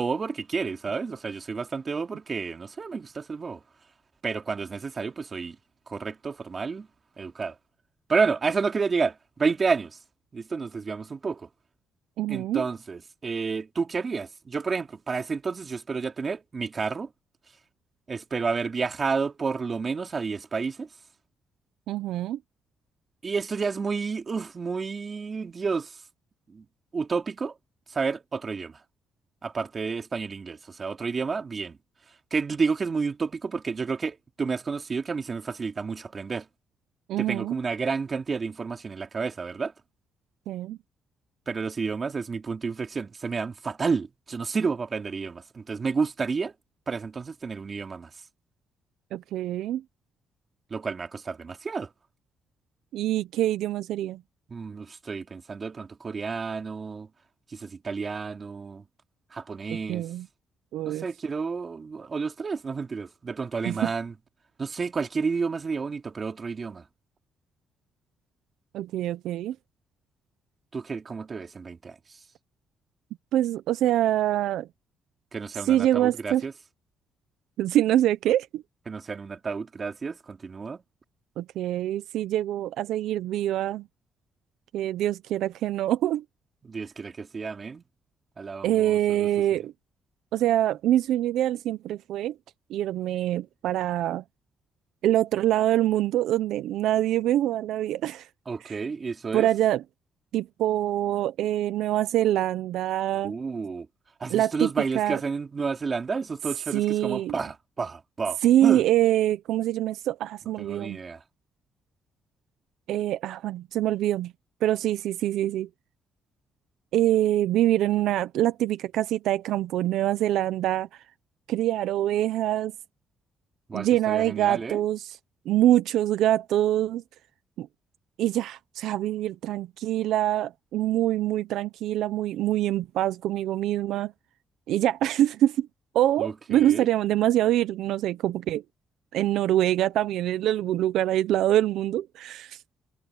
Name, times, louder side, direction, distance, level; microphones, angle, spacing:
voice 1, 0.0-3.6 4.2-5.6 5.9-6.9 7.2-7.6 8.1-10.0 10.3-11.5 12.3-17.1 18.1-20.9 23.2-26.0 26.5-26.6 26.9-27.6 27.9-28.8 29.4-31.8 32.3-36.5 37.2-39.7 41.5-46.5 46.9-48.1 50.7-51.9 54.5-57.1 57.5-58.8 59.3-60.0 60.8-64.1 64.6-66.9 70.7-71.9 75.3-76.5 78.9-80.8 86.6-87.8 88.4-89.3 89.6-89.7 98.5-99.5 103.2-103.9 104.2-108.8 110.6-111.2 123.7-124.8 136.2-136.9, right 5 dB, 35° right, 2.8 m, -30 dB
voice 2, 12.2-12.6 21.9-22.4 37.1-37.6 40.5-40.8 49.1-49.8 52.9-54.2 59.9-60.3 60.7-61.0 63.6-63.8 68.7-69.6 73.3-74.7 75.6-76.4 77.6-78.6 81.4-83.8 84.7-86.2 88.6-89.7 90.3-92.3 92.7-94.2 95.0-98.3 98.6-98.8 99.3-99.8 100.3-103.3 104.3-104.7 104.9-105.2 106.7-107.3 108.4-111.0 112.9-114.3 114.6-115.7 116.9-121.0 121.5-122.7 123.7-125.2 125.5-127.0 127.6-127.7 128.2-134.1 134.7-135.7 135.9-138.6 139.1-142.6, right 13 dB, 85° right, 0.6 m, -25 dB
cardioid pair, 90°, 0 cm